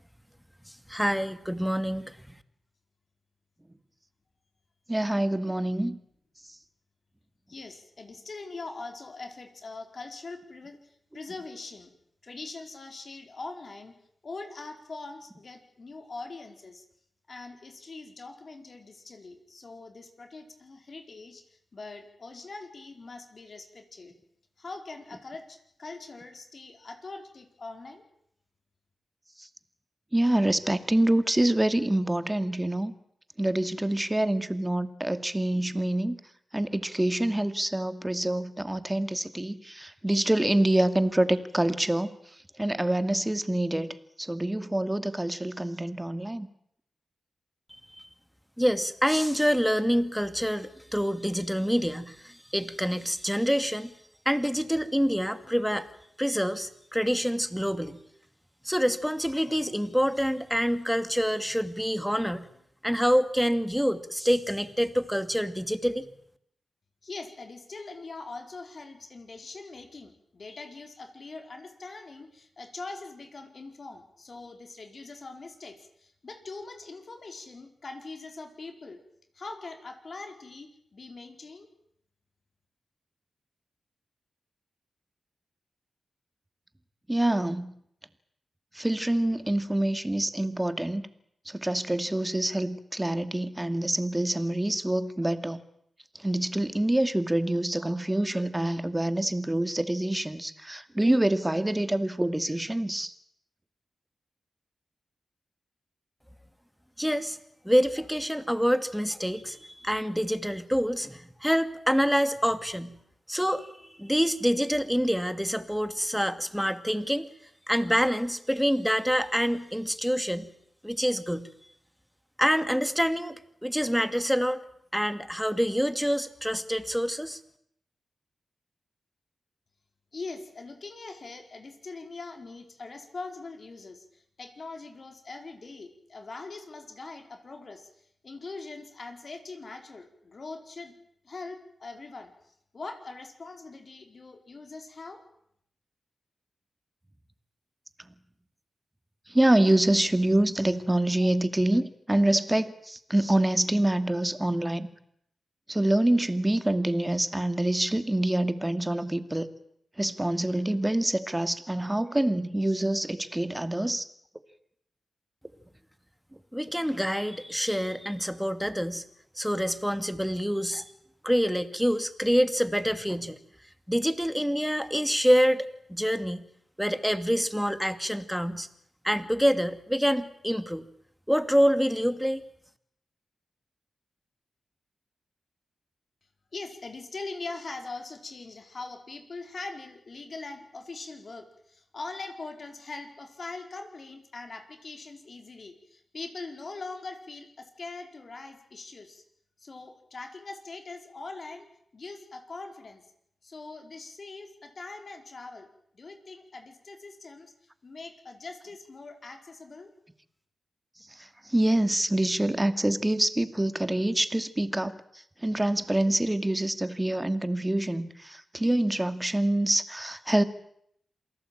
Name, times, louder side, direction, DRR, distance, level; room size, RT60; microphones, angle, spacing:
voice 1, 0.9-2.2 48.0-48.1 48.6-53.9 54.3-55.9 56.2-58.0 58.6-62.5 62.8-66.1 107.0-107.4 107.6-113.0 113.3-113.7 114.0-117.3 117.7-120.5 120.8-121.5 122.4-124.6 124.9-127.4 166.5-169.0 169.4-170.8 171.2-173.4 173.9-176.4 176.8-178.7 179.0-180.8 181.3-182.4, equal, ahead, 10 dB, 2.4 m, -26 dB
voice 2, 4.9-6.0 29.4-29.5 30.1-32.9 33.4-36.2 36.5-42.1 42.6-46.5 87.1-87.7 88.7-91.0 91.5-95.6 96.2-103.1 149.3-154.9 155.7-159.5 160.0-164.1 170.7-170.8 211.1-220.4, right 1 dB, 15° right, 10 dB, 2.3 m, -26 dB
voice 3, 7.5-10.8 11.1-11.9 12.2-13.9 14.2-16.8 17.3-24.1 24.6-28.0 67.0-79.0 79.3-81.7 130.1-137.9 138.2-140.9 141.2-142.3 142.7-145.2 186.5-199.2 199.6-201.6 201.9-203.1 203.4-205.7 205.9-207.5 207.8-209.9, left 3 dB, 60° left, 5 dB, 4.5 m, -42 dB
27.5 x 18.0 x 9.1 m, 0.72 s
cardioid pair, 50°, 0 cm